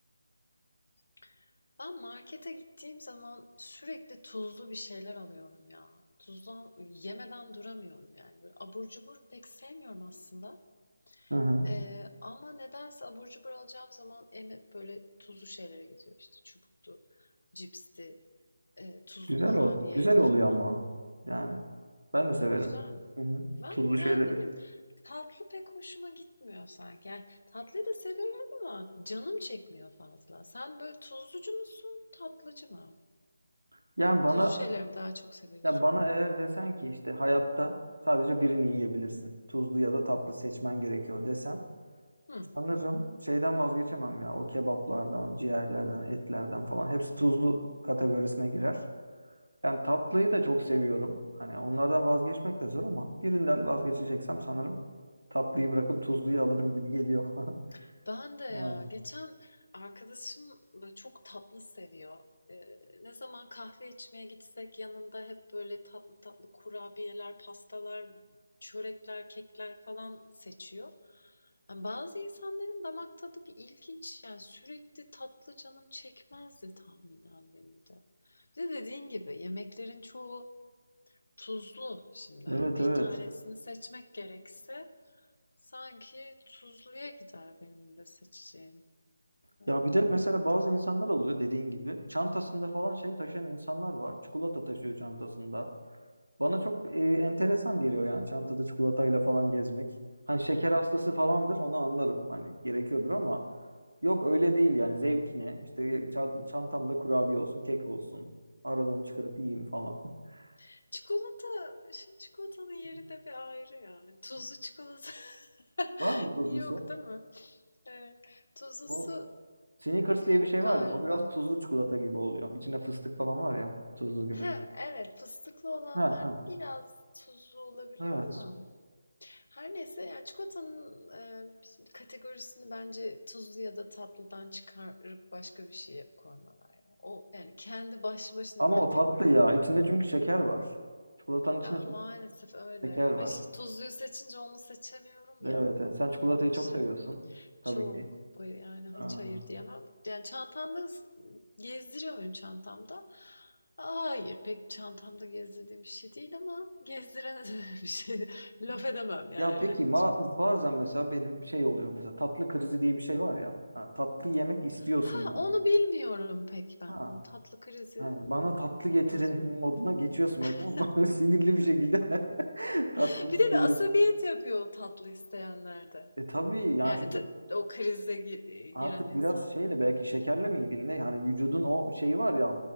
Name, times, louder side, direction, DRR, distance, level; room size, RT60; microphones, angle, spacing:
voice 1, 1.8-10.6 11.1-11.3 11.6-16.6 16.8-17.0 17.5-18.1 18.8-20.1 20.4-20.6 22.5-23.0 23.6-24.5 25.0-32.9 34.3-35.7 42.3-42.5 57.7-62.2 62.5-68.2 68.6-71.3 71.7-78.0 78.3-80.5 81.4-84.9 85.7-88.8 89.6-89.8 110.6-115.5 115.8-117.6 117.9-119.3 120.2-121.3 124.3-126.9 127.1-128.7 129.2-136.5 137.0-138.7 139.1-139.4 141.6-145.8 146.3-146.9 147.3-148.0 148.4-159.8 165.0-168.5 169.1-169.2 170.4-170.8 173.0-176.1 176.8-179.8, left 2 dB, 55° left, 8 dB, 0.6 m, -39 dB
voice 2, 11.3-11.7 19.3-20.8 21.2-21.6 22.1-22.7 23.2-24.4 34.0-34.5 35.6-37.8 38.1-41.6 42.5-48.8 49.6-54.8 55.3-57.6 58.5-58.8 82.5-83.1 89.7-95.7 96.4-99.9 100.3-103.4 104.0-108.3 108.6-110.4 112.9-113.0 116.0-116.8 118.9-119.1 119.8-124.5 125.9-126.4 128.0-128.4 138.6-140.6 141.3-141.9 142.8-143.4 145.4-147.2 147.6-148.0 148.9-149.4 158.7-158.8 159.4-165.4 166.9-167.1 168.0-173.7 176.2-177.2 178.7-182.6, right 1 dB, 75° right, 4 dB, 1.0 m, -29 dB
12.5 x 4.7 x 4.1 m, 1.5 s
figure-of-eight pair, 155°, 0 cm